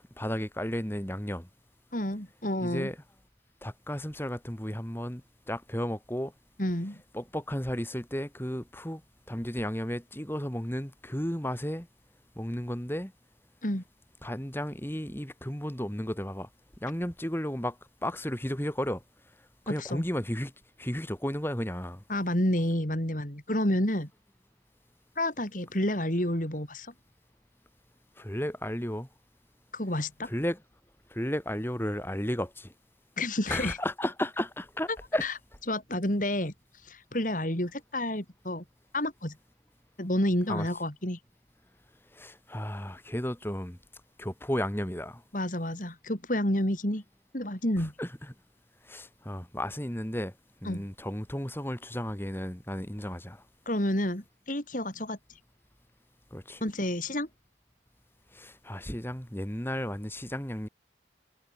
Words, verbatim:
바닥에 깔려있는 양념. 음, 음, 이제 닭가슴살 같은 부위 한번 쫙 베어 먹고 음. 뻑뻑한 살이 있을 때 그 푹 담겨진 양념에 찍어서 먹는 그 맛에 먹는 건데 음. 간장 이, 이 근본도 없는 것들 봐봐. 양념 찍으려고 막 박스로 휘적휘적거려. 그냥 없어. 공기만 휘휘 휘휘 젓고 있는 거야 그냥. 아, 맞네, 맞네, 맞네. 그러면은 프라닭에 블랙 알리오 올리오 먹어봤어? 블랙 알리오. 그거 맛있다? 블랙 블랙 알리오를 알 리가 없지. 좋았다. 근데 블랙 알리오 색깔부터 까맣거든. 근데 너는 인정 안 할 것 아마 같긴 해. 아 걔도 좀 교포 양념이다. 맞아, 맞아. 교포 양념이긴 해. 근데 맛있는데. 어 맛은 있는데 응. 음, 정통성을 주장하기에는 나는 인정하지 않아. 그러면은 일 티어가 저같지. 두 그렇지. 번째 시장? 아 시장 옛날 완전 시장 양념.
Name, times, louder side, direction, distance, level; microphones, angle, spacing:
voice 1, 0.2-1.5 2.6-3.0 3.6-5.2 5.5-6.3 7.1-9.0 9.3-11.9 12.4-13.1 14.2-16.5 16.8-19.0 19.7-20.5 20.8-22.0 28.2-29.1 30.2-30.6 31.1-32.7 33.5-35.3 40.5-40.7 42.1-43.8 44.2-45.2 47.8-48.3 48.8-50.3 50.6-53.4 56.3-56.6 58.3-60.7, equal, 10° left, 4.4 m, -33 dB
voice 2, 1.9-2.9 6.6-7.0 13.6-13.8 19.7-20.0 22.1-24.1 25.2-26.9 29.7-30.3 33.2-33.8 35.2-35.3 35.7-36.5 36.8-38.6 38.9-39.3 40.0-41.2 45.3-47.0 47.3-47.9 50.6-50.8 53.6-55.2 56.6-57.3, left 1 dB, 45° left, 5.0 m, -29 dB
head